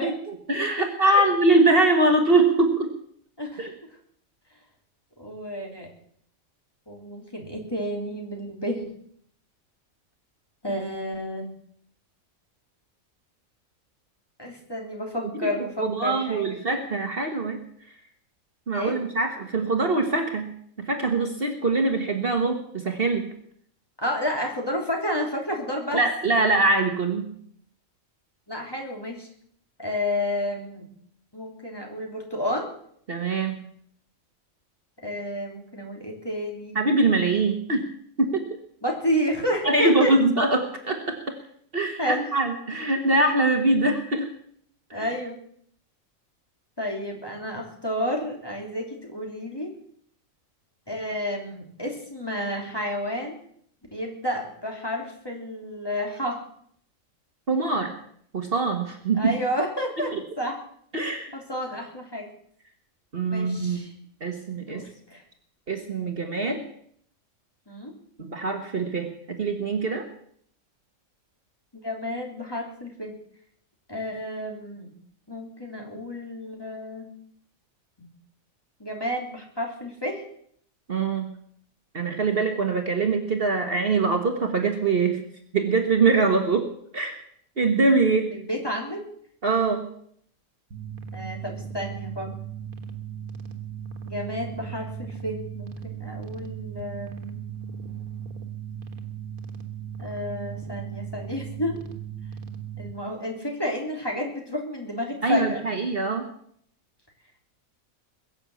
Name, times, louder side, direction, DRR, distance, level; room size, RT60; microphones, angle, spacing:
voice 1, 0.3-2.9 3.6-3.7 15.2-15.5 15.8-17.6 18.7-20.5 20.8-23.3 25.9-27.3 33.1-33.6 36.8-37.9 38.2-38.4 39.6-41.4 41.7-44.3 44.9-45.1 57.5-57.9 58.3-59.3 60.0-60.2 60.9-61.3 63.1-63.8 64.2-64.9 65.7-66.6 68.2-70.1 80.9-81.3 81.9-85.2 85.5-86.7 86.9-87.2 87.6-88.3 89.4-89.9 105.2-106.3, right 3 dB, 45° right, 4 dB, 1.6 m, -23 dB
voice 2, 5.2-5.9 6.9-8.8 10.6-11.5 14.4-16.4 18.7-19.0 24.0-26.0 28.5-29.3 29.8-30.8 31.3-32.7 35.0-36.8 38.8-40.2 42.0-42.2 44.9-45.4 46.8-49.7 50.9-53.4 53.9-56.4 59.2-60.6 61.3-62.3 63.3-63.9 64.6-65.2 67.7-67.9 71.7-73.1 73.9-74.9 75.3-77.1 78.0-78.1 78.8-80.2 88.3-89.0 91.1-92.3 94.1-97.4 100.0-101.8 102.8-105.6, equal, 15° left, 1 dB, 3.3 m, -30 dB
sound 1, 90.7-102.9, right 8 dB, 85° right, 1.9 m, -37 dB
21.5 x 7.3 x 8.5 m, 0.65 s
omnidirectional pair, 1.4 m